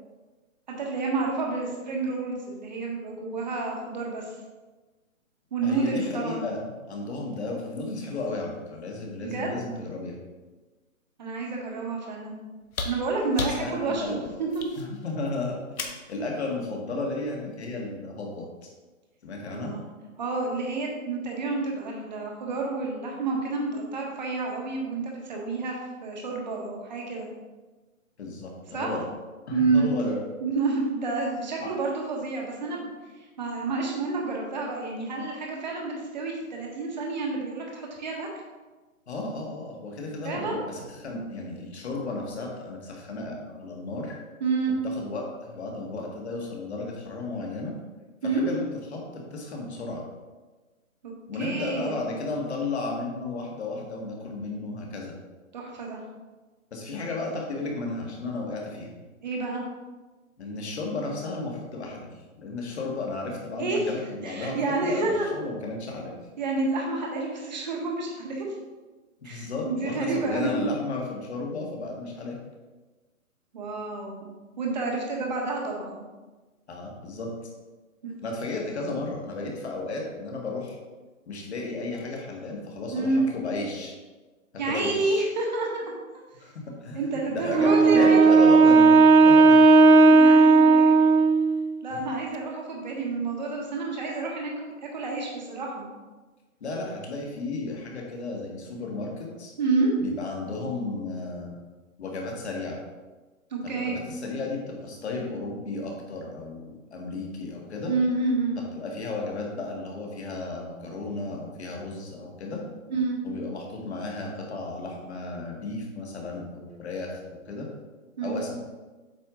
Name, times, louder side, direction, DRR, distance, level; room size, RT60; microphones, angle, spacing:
voice 1, 0.8-4.3 5.5-6.4 9.2-9.6 11.2-12.4 12.8-14.6 19.5-19.8 20.2-25.8 26.0-27.3 28.7-28.9 29.5-29.9 30.4-32.9 33.4-38.3 40.2-40.6 44.4-44.8 48.2-48.4 51.0-51.1 51.4-52.0 55.5-56.0 59.2-59.6 63.6-63.9 64.2-65.3 66.4-68.5 69.2-70.5 73.5-74.3 74.6-76.0 78.0-78.1 82.9-83.2 84.6-85.9 86.9-88.4 89.9-90.9 91.8-95.9 99.6-99.9 103.5-104.0 107.9-108.6 112.9-113.2 118.2-118.4, right 3 dB, 30° right, -1 dB, 1.4 m, -29 dB
voice 2, 5.6-10.2 13.4-14.3 14.8-15.6 16.1-18.5 19.2-19.7 28.2-29.1 29.5-30.2 31.6-31.7 39.1-44.2 44.8-47.7 48.2-50.0 51.3-55.1 56.7-59.0 60.4-62.1 62.4-66.2 69.2-72.4 76.7-77.3 78.2-80.8 81.3-84.0 84.7-85.2 86.4-87.0 87.3-89.6 91.9-92.0 96.6-99.5 100.0-101.5 102.0-102.8 103.6-107.9 108.7-112.6 113.2-117.7 118.2-118.5, left 2 dB, 50° left, -1 dB, 1.9 m, -33 dB
sound 1, 12.6-16.1 17.5-17.6, left 3 dB, 80° left, 1.4 m, -35 dB
Wind instrument woodwind instrument, 87.5-91.8, right 3 dB, 75° right, 0.7 m, -15 dB
8.4 x 5.5 x 3.8 m, 1.3 s
hypercardioid pair, 170°, 42 cm